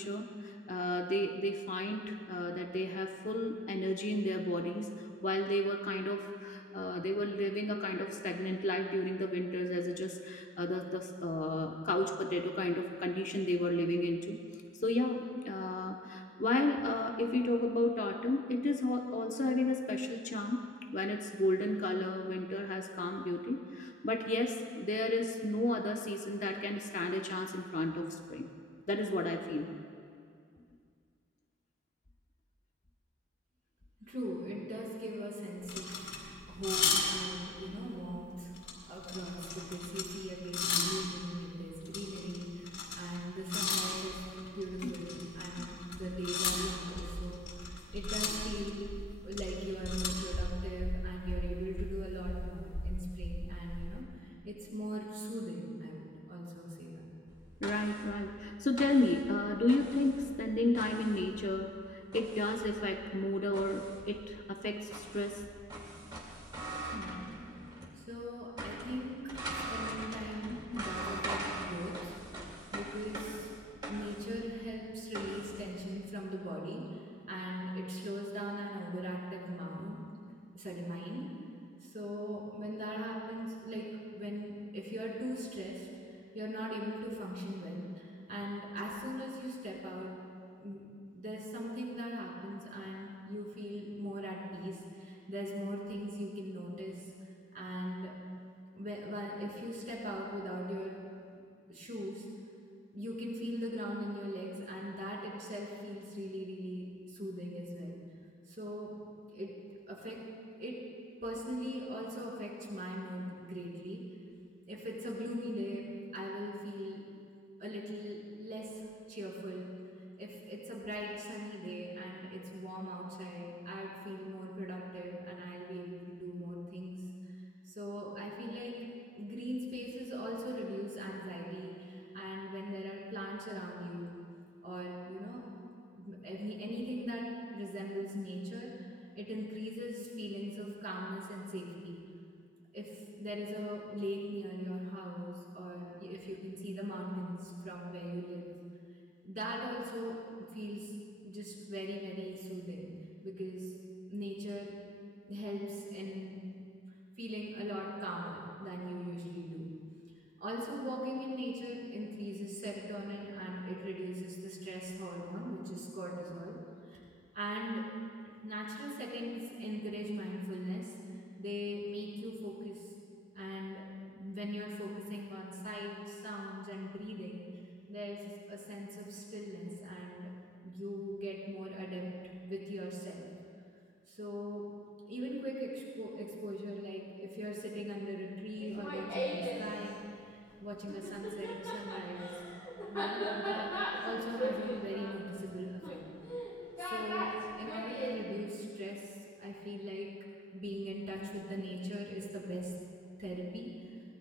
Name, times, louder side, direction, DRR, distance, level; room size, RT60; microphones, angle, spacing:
voice 1, 0.0-14.4 14.8-20.6 20.9-28.5 28.9-29.7 44.8-44.9 45.6-45.7 57.6-65.4 70.7-70.8, left 1 dB, 40° left, 3 dB, 0.8 m, -33 dB
voice 2, 34.0-36.1 36.5-38.5 38.9-48.8 49.2-57.1 66.9-67.2 67.9-69.2 69.5-72.2 72.7-73.5 73.9-80.0 80.5-81.2 81.8-90.1 90.6-90.8 91.1-97.0 97.5-98.1 98.7-101.0 101.3-101.4 101.7-102.3 102.9-107.9 108.5-108.9 109.3-109.5 109.9-110.2 110.6-110.8 111.2-114.0 114.7-115.8 116.1-117.0 117.6-119.7 120.2-127.0 127.6-128.7 129.1-134.2 134.6-135.4 135.9-137.2 137.5-138.9 139.1-142.0 142.7-148.5 149.2-150.2 150.5-150.9 151.2-152.9 153.2-153.7 154.1-154.7 155.3-156.4 157.2-159.7 160.4-166.6 166.9-167.0 167.3-167.8 168.4-170.9 171.4-172.9 173.3-177.4 177.9-180.3 180.6-182.0 182.4-183.3 184.1-184.7 185.1-190.0 190.3-192.3 192.8-193.7 194.0-196.0 196.8-199.1 199.4-200.1 200.5-202.7 203.2-203.9, equal, 45° right, -5 dB, 4.6 m, -41 dB
sound 1, 35.7-37.6 38.0-38.2 38.5-41.1 41.7-43.2 43.5-54.0, left 4 dB, 75° left, 3.5 m, -36 dB
sound 2, 57.3-68.0 68.3-75.7, right 1 dB, 20° right, 2.0 m, -43 dB
Laughter, 188.6-189.7 190.9-198.2, equal, 15° left, 2.8 m, -39 dB
23.0 x 20.0 x 2.2 m, 2.2 s
head